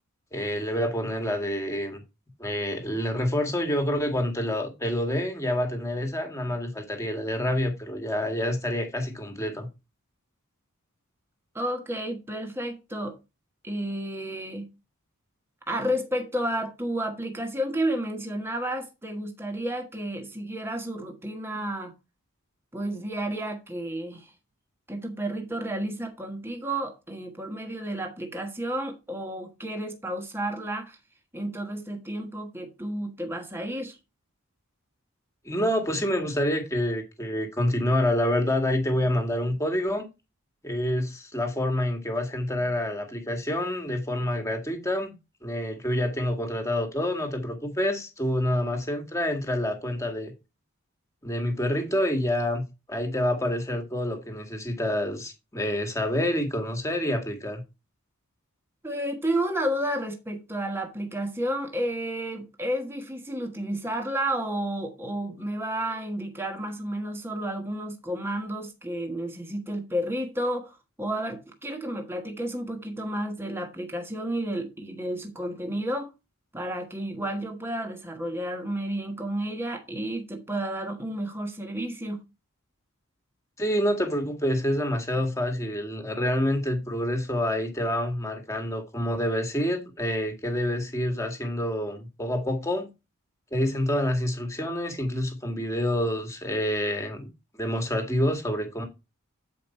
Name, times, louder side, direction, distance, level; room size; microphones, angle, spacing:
voice 1, 0.3-2.0 2.4-9.7 35.5-40.1 40.6-45.1 45.4-50.3 51.2-57.6 83.6-92.9 93.5-97.3 97.6-98.9, left 1 dB, 15° left, 1.9 m, -27 dB
voice 2, 11.5-13.2 13.6-14.7 15.7-21.9 22.7-24.3 24.9-31.0 31.3-34.0 58.8-76.1 76.5-82.2, right 1 dB, 10° right, 1.4 m, -31 dB
8.5 x 5.2 x 4.3 m
head